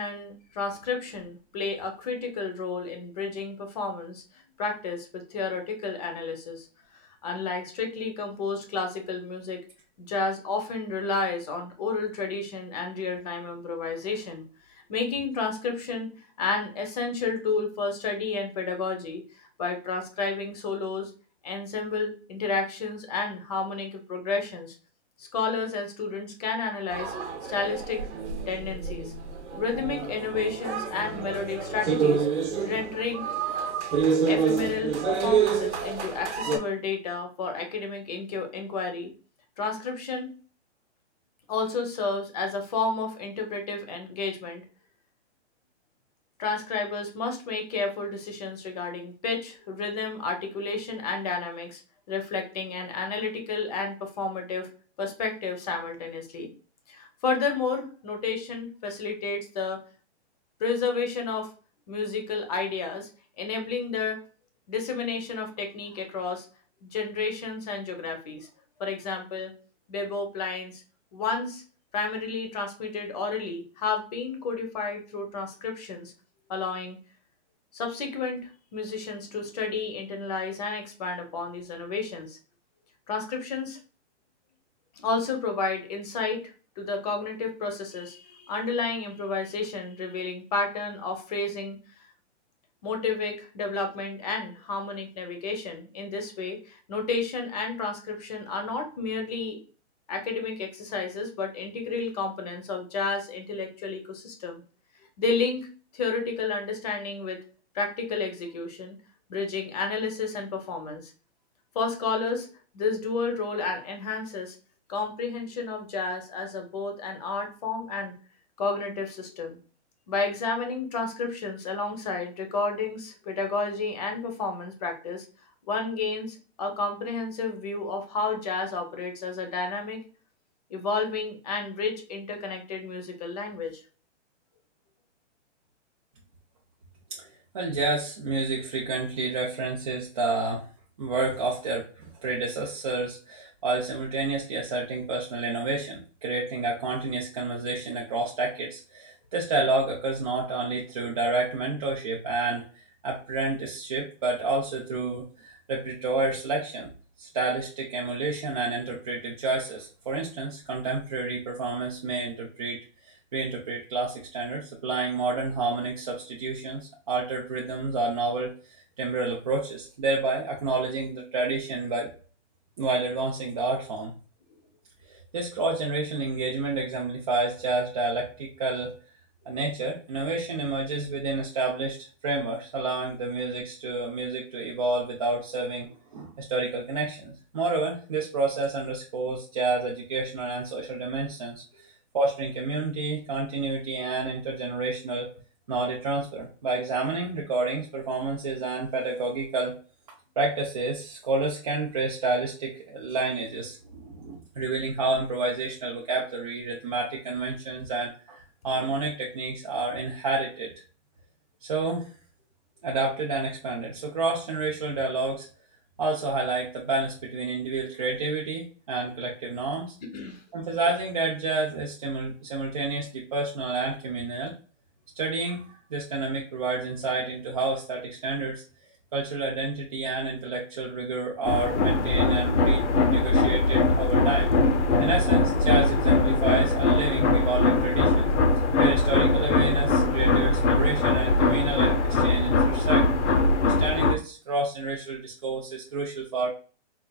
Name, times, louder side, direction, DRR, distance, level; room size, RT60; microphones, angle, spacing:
voice 1, 0.0-4.2 4.6-6.7 7.2-9.6 10.0-14.4 14.7-16.1 16.4-21.1 21.4-24.7 25.2-27.1 27.4-28.0 28.5-29.1 29.6-32.3 32.6-33.3 34.3-39.1 39.6-40.3 41.5-44.6 46.4-51.8 52.1-54.7 55.0-56.5 56.9-59.8 60.6-61.5 61.9-63.1 63.4-64.2 64.7-66.5 66.8-68.5 68.8-69.5 69.9-70.8 71.1-71.6 71.9-76.1 76.5-77.0 77.7-82.4 83.1-83.8 85.0-86.4 86.8-91.8 92.8-99.6 100.1-104.6 105.2-105.7 105.9-107.4 107.7-109.0 109.3-111.0 111.7-114.6 114.9-118.1 118.6-119.6 120.1-125.3 125.7-130.0 130.7-133.8 220.1-220.4, left 4 dB, 35° left, 5 dB, 0.7 m, -31 dB
sound 1, 26.9-36.6, right 6 dB, 75° right, 0.9 m, -28 dB
voice 2, 137.5-140.7 141.0-156.9 157.2-172.1 172.8-174.1 175.1-178.9 179.5-195.3 195.7-199.7 200.4-210.7 211.6-212.1 212.8-215.5 216.0-219.9 220.5-224.5 225.2-228.6 229.1-234.5 235.0-238.3 238.8-243.1 243.6-246.5, right 3 dB, 35° right, -2 dB, 0.4 m, -29 dB
sound 2, 231.5-244.1, left 3 dB, 75° left, 0.7 m, -21 dB
4.3 x 2.4 x 2.2 m, 0.38 s
hypercardioid pair, 160°, 35 cm